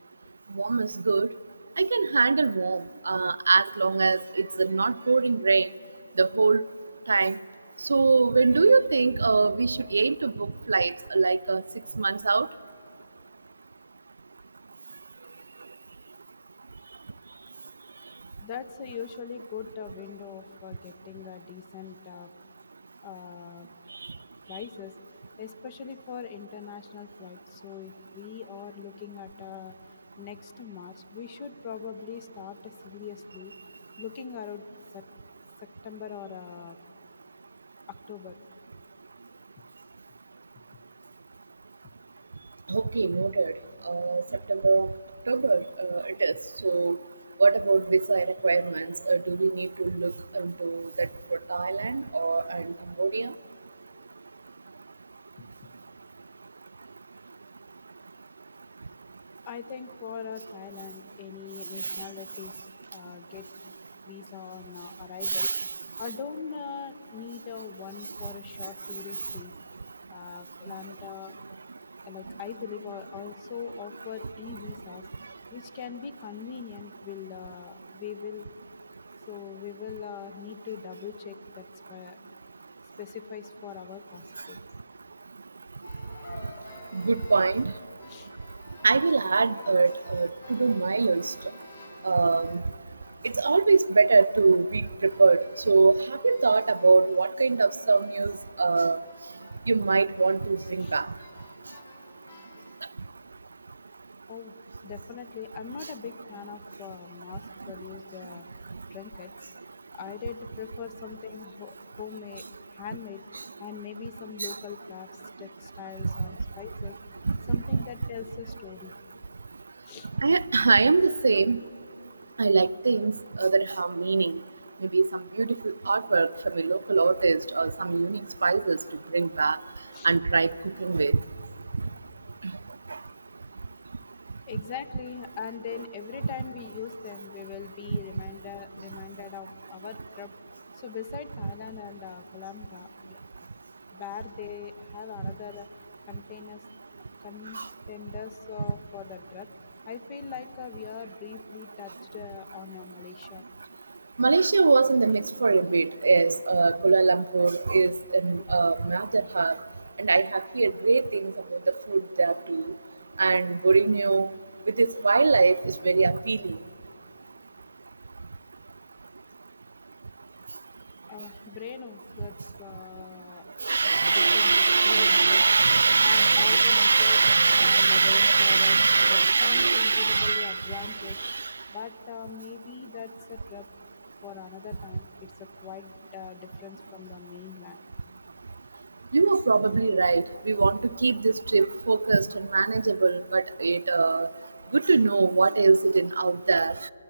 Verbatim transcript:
Warm is good. I can handle warm uh, as long as it's not pouring rain the whole time. So, when do you think uh, we should aim to book flights uh, like uh, six months out? That's a usually good uh, window of uh, getting a decent uh, uh, prices, especially for international flights. So, if we are looking at uh, next March, we should probably start seriously looking around Sep- September or uh, October. Okay, noted. Uh, September or October uh, it is. So, what about visa requirements? Uh, do we need to look into that for Thailand or and Cambodia? I think for uh, Thailand, any nationalities uh, get visa on uh, arrival. I don't uh, need uh, one for a short tourist stays. Uh, Canada, like I believe, al- also offer e visas, which can be convenient. Will uh, we will so we will uh, need to double check that spe- specifies for our passports. Good point. I will add it uh, to do my list. Um, it's always better to be prepared. So, have you thought about what kind of souvenirs uh, you might want to bring back? Oh, definitely. I'm not a big fan of uh, mass-produced uh, trinkets. I did prefer something ho- homemade, handmade, and maybe some local crafts, textiles, or spices. Something that tells a story. I, I am the same. I like things uh, that have meaning. Maybe some beautiful artwork from a local artist or some unique spices to bring back and try cooking with. Exactly, and then every time we use them, we will be reminded reminded of our trip. So, beside Thailand and uh, Colombia, where they have another containers contenders uh, for the drug. I feel like uh, we are briefly touched uh, on uh, Malaysia. Malaysia was in the mix for a bit. Yes, uh, Kuala Lumpur is a uh, major hub, and I have heard great things about the food there too. And Borneo, with its wildlife, is very appealing. Uh, Breno, that's uh, different experiences and alternative and the rainforest. That sounds incredibly advantage, but uh, maybe that's a trip for another time. It's a quite uh, difference from the mainland. You are probably right. We want to keep this trip focused and manageable, but it uh, good to know what else is in out there.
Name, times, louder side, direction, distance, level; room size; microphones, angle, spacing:
voice 1, 0.5-1.3 1.8-5.7 6.2-6.6 7.1-7.4 7.9-11.6 12.0-12.5 42.7-43.6 43.8-44.9 45.3-46.3 46.6-47.0 47.4-53.3 61.8-61.9 65.2-65.6 86.9-87.7 88.8-91.3 92.0-92.6 93.2-99.0 99.7-101.1 114.4-114.5 116.0-116.1 117.2-117.6 120.2-121.6 122.4-124.4 124.8-128.8 129.1-129.6 130.0-131.2 132.9-133.0 147.5-147.7 154.2-159.6 160.0-161.6 161.9-162.7 163.2-164.3 164.7-166.6 173.6-181.6 189.1-194.3 194.7-196.9, right 4 dB, 75° right, 0.5 m, -23 dB
voice 2, 18.4-22.3 23.0-23.7 24.5-25.0 25.4-29.8 30.2-33.5 34.0-34.6 34.9-35.1 35.6-36.8 37.9-38.4 59.5-62.5 62.9-63.7 64.1-65.5 66.0-69.5 70.1-71.3 72.1-75.0 75.5-78.5 79.3-82.2 83.0-84.6 88.1-88.3 100.8-101.0 104.3-104.5 104.8-108.5 108.9-109.3 109.9-112.5 112.7-115.1 115.4-117.0 117.5-118.9 119.8-120.1 129.9-130.1 134.5-140.3 140.7-143.2 143.9-145.7 146.1-146.6 147.2-147.6 147.9-149.5 149.9-153.4 158.5-158.6 171.1-173.4 173.8-175.4 176.0-177.2 177.6-178.8 179.1-181.2 181.7-183.7 184.2-187.8, left 8 dB, 30° left, 1.0 m, -41 dB
sound 1, 85.7-92.7 93.0-102.7, left 1 dB, 70° left, 5.7 m, -49 dB
28.0 x 24.0 x 7.5 m
figure-of-eight pair, 155°, 0 cm